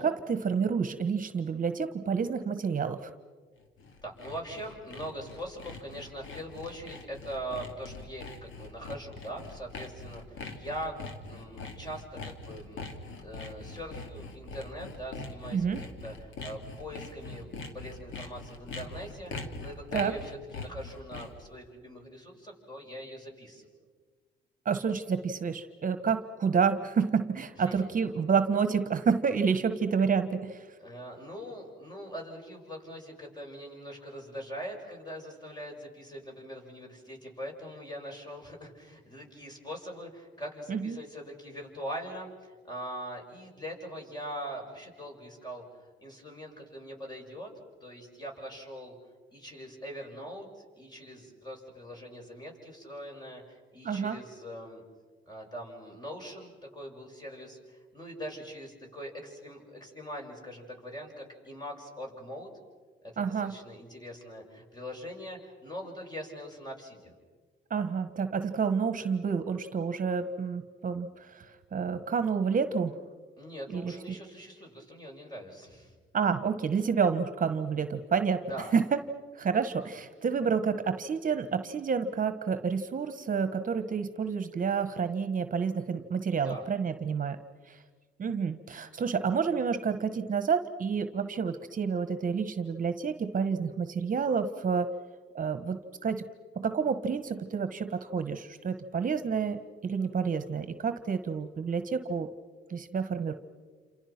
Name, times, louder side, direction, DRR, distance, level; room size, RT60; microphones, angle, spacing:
voice 1, 0.0-3.1 15.5-15.8 19.9-20.1 24.6-30.7 40.7-41.0 53.8-54.2 63.2-63.5 67.7-71.5 71.7-72.9 73.7-73.9 76.1-78.4 78.7-79.0 79.4-87.4 87.7-87.8 88.2-94.9 95.3-96.2 96.5-102.3 102.7-103.3, right 6 dB, 45° right, 11 dB, 1.4 m, -29 dB
Sawing, 3.6-21.5, left 3 dB, 80° left, 2.8 m, -43 dB
voice 2, 4.0-23.7 27.6-27.9 30.8-47.5 47.8-48.9 49.3-54.8 55.3-62.5 63.0-67.1 73.4-76.0 78.5-78.8 86.3-86.7, equal, 20° left, 1 dB, 7.5 m, -42 dB
29.0 x 27.5 x 6.1 m, 1.5 s
cardioid pair, 90°, 20 cm